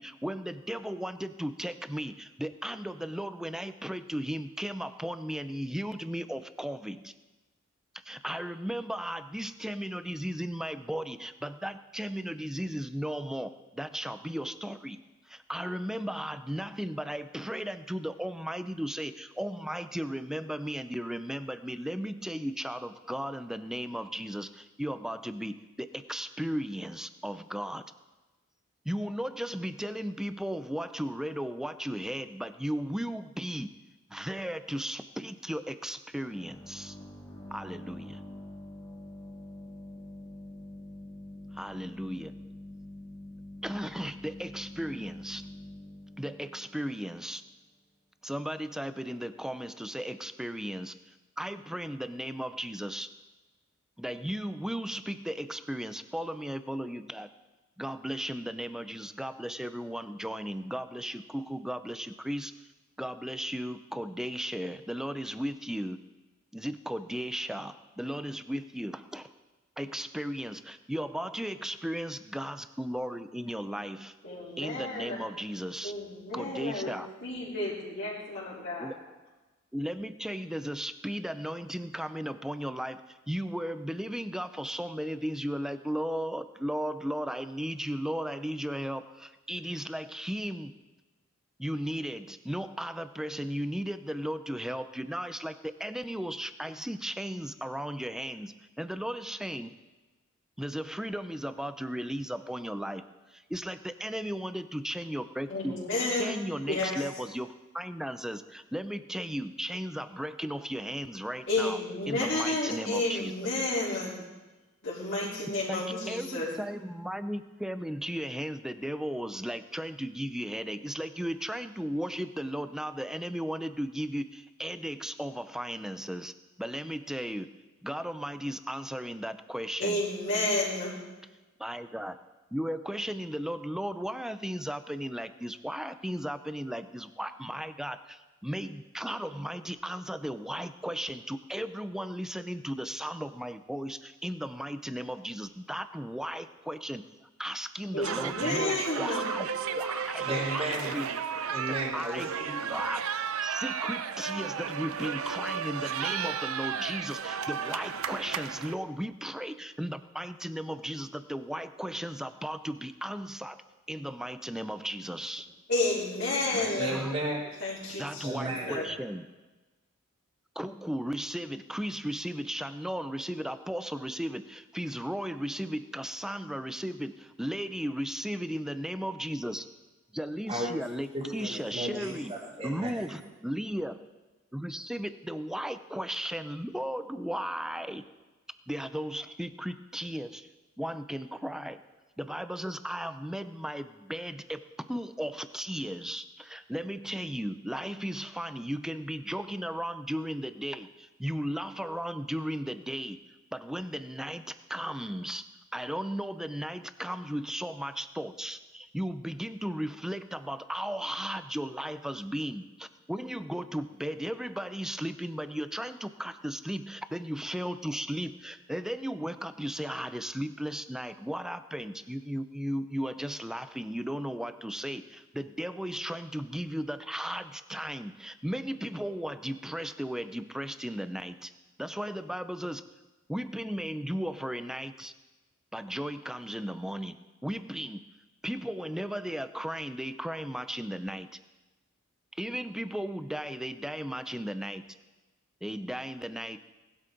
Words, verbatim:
When the devil wanted to take me, the hand of the Lord, when I prayed to him, came upon me and he healed me of COVID. I remember I had this terminal disease in my body, but that terminal disease is no more. That shall be your story. I remember I had nothing, but I prayed unto the Almighty to say, Almighty, remember me, and he remembered me. Let me tell you, child of God, in the name of Jesus, you're about to be the experience of God. You will not just be telling people of what you read or what you heard, but you will be there to speak your experience. Hallelujah. Hallelujah. The experience. The experience. Somebody type it in the comments to say experience. I pray in the name of Jesus that you will speak the experience. Follow me, I follow you back. God bless you in the name of Jesus. God bless everyone joining. God bless you, Kuku. God bless you, Chris. God bless you, Kodesha. The Lord is with you. Is it Kodesha? The Lord is with you. Experience. You're about to experience God's glory in your life. Amen. In the name of Jesus. Kodesha. Yes, man of God. Let me tell you, there's a speed anointing coming upon your life. You were believing God for so many things. You were like, Lord, Lord, Lord, I need you. Lord, I need your help. It is like him you needed. No other person. You needed the Lord to help you. Now it's like the enemy was, I see chains around your hands. And the Lord is saying, there's a freedom he's about to release upon your life. It's like the enemy wanted to change your breakthrough, change your next yes. levels, your finances. Let me tell you, chains are breaking off your hands right now. Amen. In the mighty name Amen. Of Jesus. The mighty name like of Jesus. Every time money came into your hands, the devil was like trying to give you a headache. It's like you were trying to worship the Lord. Now the enemy wanted to give you headaches over finances. But let me tell you, God Almighty is answering that question. Amen. My God. You were questioning the Lord, Lord, why are things happening like this? Why are things happening like this? Why? My God, may God Almighty answer the why question to everyone listening to the sound of my voice in the mighty name of Jesus. That why question, asking the Lord, Lord, why? Amen. Amen. God. Secret tears that we've been crying in the name of the Lord Jesus. The why questions, Lord, we pray in the mighty name of Jesus that the why questions are about to be answered in the mighty name of Jesus. Amen. Amen. That why question. Kuku, receive it. Chris, receive it. Shannon, receive it. Apostle, receive it. Fitzroy, receive it. Cassandra, receive it. Lady, receive it in the name of Jesus. Jalicia, Lakeisha, Sherry, Ruth, Leah, receive it. The why question, Lord, why? There are those secret tears one can cry. The Bible says, I have made my bed a pool of tears. Let me tell you, life is funny. You can be joking around during the day. You laugh around during the day. But when the night comes, I don't know, the night comes with so much thoughts. You begin to reflect about how hard your life has been. When you go to bed, everybody is sleeping, but you're trying to catch the sleep. Then you fail to sleep. And then you wake up, you say, I had a sleepless night. What happened? You, you, you, you are just laughing. You don't know what to say. The devil is trying to give you that hard time. Many people who are depressed, they were depressed in the night. That's why the Bible says, weeping may endure for a night, but joy comes in the morning. Weeping. People, whenever they are crying, they cry much in the night. Even people who die, they die much in the night. They die in the night.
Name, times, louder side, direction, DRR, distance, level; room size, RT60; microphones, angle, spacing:
voice 1, 0.0-7.1 8.1-15.0 15.3-27.8 28.8-33.7 34.1-37.0 37.5-38.2 41.5-42.4 43.6-45.4 46.2-47.4 48.2-53.1 54.0-57.3 57.8-62.5 63.0-66.0 66.5-69.3 69.8-74.1 74.6-75.9 76.3-77.1 78.8-79.0 79.7-90.7 91.6-99.8 100.6-103.0 103.3-105.8 106.2-111.8 112.1-113.3 115.7-115.8 116.1-126.3 126.6-127.5 127.8-130.0 131.6-132.2 132.5-147.0 147.4-151.1 151.9-152.3 152.7-153.0 153.4-163.6 163.9-165.5 166.5-167.1 167.9-169.2 170.6-179.6 180.1-182.3 182.6-184.0 184.5-188.1 188.7-190.5 190.8-191.8 192.2-203.2 203.5-204.4 204.7-205.4 205.7-231.5 231.8-232.8 233.3-235.1 235.7-237.2 237.4-238.0 238.4-241.3 242.3-244.9 245.6-246.6, equal, 5° right, 11 dB, 0.5 m, -36 dB
sound 1, 36.1-47.6, left 1 dB, 25° left, 2.7 m, -46 dB
voice 2, 74.2-75.1 75.8-76.9 77.2-78.9 105.5-106.4 106.7-107.0 111.5-114.1 114.8-116.5 129.8-130.9 147.9-149.2 165.7-167.0 167.6-168.8, left 2 dB, 60° left, -12 dB, 4.1 m, -31 dB
sound 2, 148.0-158.7, right 7 dB, 80° right, 0.6 m, -33 dB
voice 3, 150.3-150.9 151.5-152.7 166.7-167.4 168.2-168.8 180.5-180.7 181.1-182.9, right 1 dB, 30° right, -4 dB, 3.2 m, -34 dB
19.5 x 12.0 x 3.9 m, 1.2 s
head